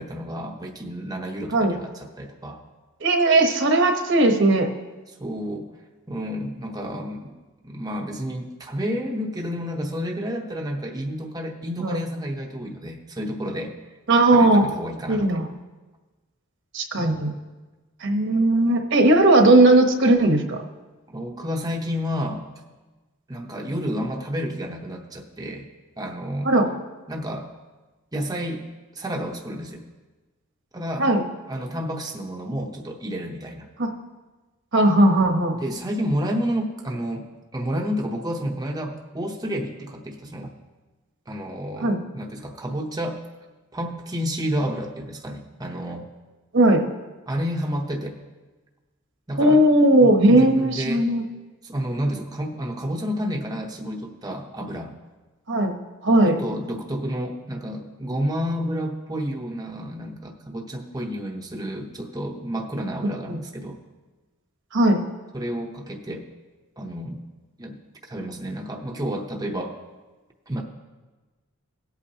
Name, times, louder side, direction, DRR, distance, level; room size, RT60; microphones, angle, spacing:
voice 1, 0.0-2.6 5.2-5.7 6.1-7.4 7.6-13.7 14.3-15.4 17.0-17.2 21.1-22.5 23.3-25.7 26.0-26.5 27.1-27.5 28.1-28.6 28.9-29.9 30.7-31.1 31.5-33.7 35.6-37.3 37.5-40.5 41.3-43.2 43.7-46.1 47.3-48.2 49.3-49.6 50.0-51.1 51.6-54.9 56.2-63.8 65.3-66.3 66.8-67.2 67.6-67.8 68.1-69.8 70.5-70.6, equal, 20° right, 0 dB, 0.7 m, -30 dB
voice 2, 3.0-4.7 11.8-12.0 14.1-14.7 15.1-15.5 16.7-17.3 18.0-20.6 26.4-26.7 31.0-31.2 33.8-33.9 34.7-35.6 41.8-42.0 46.5-46.8 49.4-51.2 55.5-55.7 56.0-56.4 63.3-63.4 64.7-65.0, right 1 dB, 60° right, 5 dB, 1.0 m, -17 dB
17.5 x 8.4 x 2.8 m, 1.2 s
head